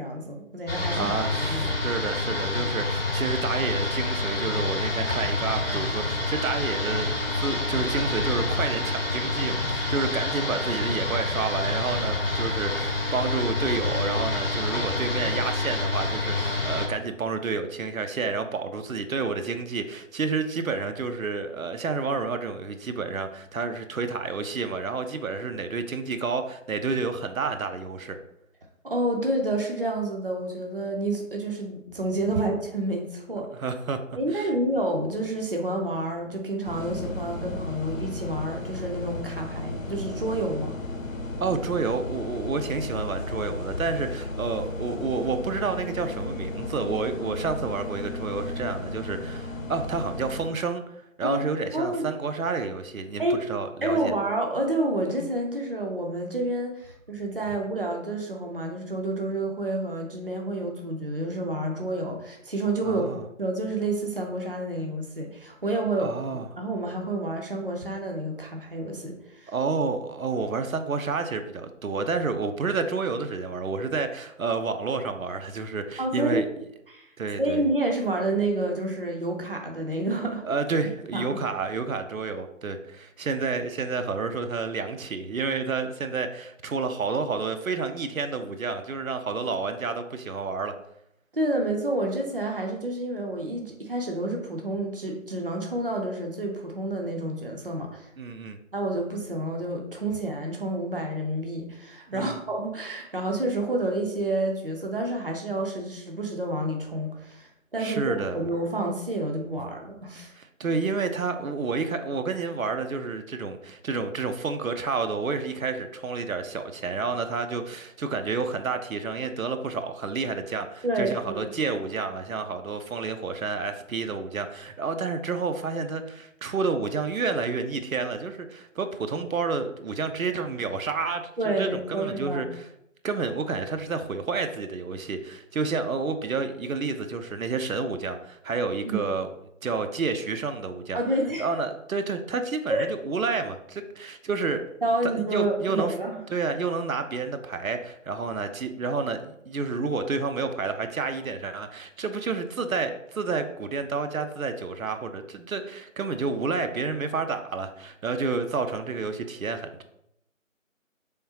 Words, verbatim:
这样子，我觉得还是啊，是的，是的，就是其实打野的精髓就是我那天看一个 U P 主说，其实打野的是就是精髓就是快点抢经济嘛，就是赶紧把自己的野怪刷完，然后呢就是帮助队友，然后呢就是如果对面压线的话，就是呃赶紧帮助队友清一下线，然后保住自己队伍的经济。其实基本上就是呃像是王者荣耀这种游戏，基本上它是推塔游戏嘛，然后基本上是哪队经济高，哪队就有很大很大的优势。哦，对的，是这样子的，我觉得你就是总结的完全没错。哎，那你有就是喜欢玩儿，就平常有喜欢跟朋友一起玩儿，就是那种卡牌，就是桌游吗？哦，桌游，我我我挺喜欢玩桌游的，但是呃，我我我不知道那个叫什么名字。我我上次玩过一个桌游是这样的，就是啊，它好像叫风声，然后是有点像三国杀这个游戏，您不知道哎，了解吗？我玩儿，呃，对，我之前就是我们这边就是在无聊的时候嘛，就是周六周日会和这边会有组局的，就是玩儿桌游，其中就会有有就是类似三国杀的那个游戏，我也会有，然后我们还会玩儿三国杀的那个卡牌游戏。哦哦，我玩三国杀其实比较多，但是我不是在桌游的时间玩，我是在呃网络上玩的，就是哦，所因以为，对所以你对，也是玩的那个就是有卡的那个 呃对，有卡有卡桌游，对，现在现在好多人说它凉起，因为它现在出了好多好多非常逆天的武将，就是让好多老玩家都不喜欢玩了。对的，没错，我之前还是就是因为我一直一开始都是普通，只只能抽到就是最普通的那种角色嘛，嗯嗯那我就不行了，我就充钱充五百人民币，然嗯。后然后确实获得了一些角色，但是还是要时时不时的往里充，但是后是的，来我就放弃了，我就不玩儿了。对，因为他我我一开我跟您玩的就是这种这种这种风格差不多，我也是一开始充了一点儿小钱，然后呢，他就就感觉有很大提升，因为得了不少很厉害的将，就对，像好多界武将啊，像好多风林火山 S P 的武将，然后但是之后发现他出的武将越来越逆天了，就是把普通包的武将直接就是秒杀，这这种对，根我本就是知道。根本我感觉他是在毁坏自己的游戏，就像呃，我比较一个例子就是那些神武将，还有一嗯，个叫借徐胜的武将，啊，对，然后呢，对对，他基本上就无赖嘛，这就是他然后你就又又能没了。对呀、又能拿别人的牌，然后呢，基然后呢，就是如果对方没有牌的话，还加一点伤害，这不就是自带自带古电刀加自带九杀，或者这这根本就无赖，别人没法打了，然后就造成这个游戏体验很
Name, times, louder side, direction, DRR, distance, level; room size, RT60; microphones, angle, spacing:
voice 1, 0.0-1.7 28.8-33.5 34.2-40.8 51.2-51.4 51.7-52.1 53.2-53.4 53.8-66.1 66.6-69.5 76.0-76.4 76.9-77.1 77.4-80.4 81.1-81.4 91.3-98.1 98.7-110.3 120.8-121.5 131.4-132.5 138.8-139.0 140.9-141.5 142.7-142.9 144.8-146.2, right 1 dB, 45° right, 2 dB, 0.5 m, -29 dB
sound 1, 0.7-16.9, left 2 dB, 45° left, 0.8 m, -27 dB
voice 2, 0.9-28.2 33.5-34.0 34.3-34.5 41.4-54.1 62.8-63.2 66.0-66.5 69.5-76.4 77.2-77.7 80.4-90.7 98.2-98.6 102.1-102.4 107.8-108.5 110.4-131.2 131.6-132.7 133.0-139.3 139.6-141.0 141.4-144.6 145.1-145.9 146.3-159.8, right 4 dB, 85° right, 8 dB, 0.6 m, -30 dB
sound 2, 36.6-50.5, left 2 dB, 75° left, 0.8 m, -34 dB
3.6 x 3.5 x 2.8 m, 0.78 s
figure-of-eight pair, 170°, 40 cm